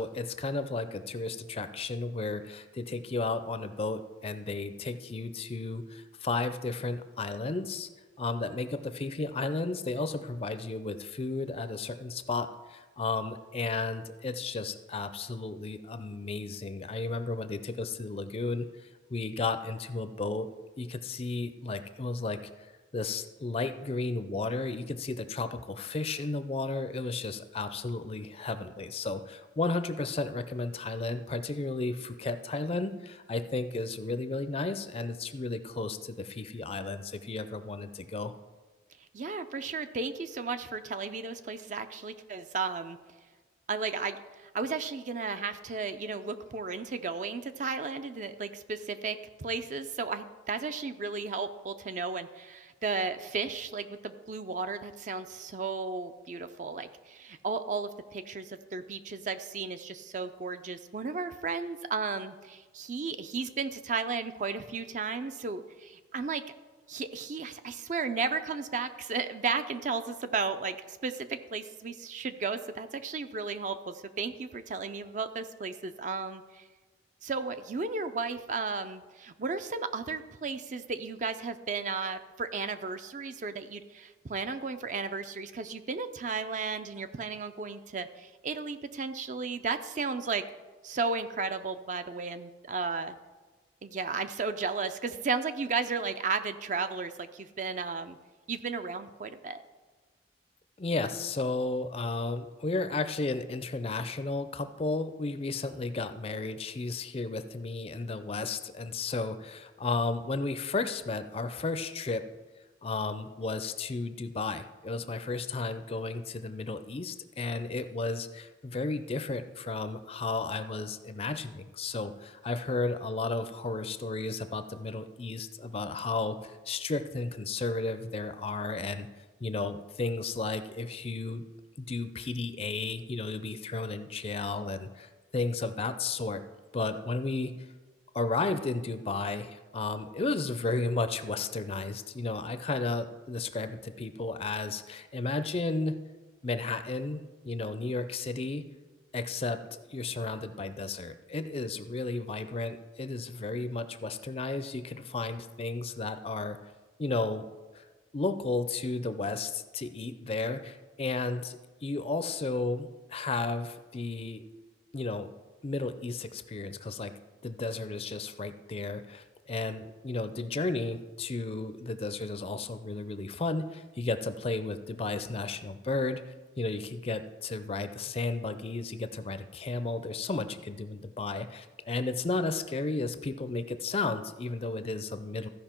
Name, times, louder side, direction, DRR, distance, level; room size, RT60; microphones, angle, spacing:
voice 1, 0.0-7.9 8.2-20.5 20.8-38.4 100.8-112.2 112.8-129.1 129.4-131.4 131.8-136.4 136.7-137.7 138.1-146.0 146.4-148.6 149.1-156.6 157.0-157.4 157.7-157.8 158.1-164.4 164.9-165.3 165.6-167.1 167.4-176.2 176.6-185.5, left 3 dB, 35° left, 11 dB, 0.4 m, -33 dB
voice 2, 39.1-43.0 43.7-66.4 66.9-76.6 77.2-90.4 90.8-93.2 93.8-98.2 98.5-99.6, right 4 dB, 45° right, 10 dB, 0.5 m, -34 dB
14.5 x 5.3 x 4.4 m, 1.3 s
head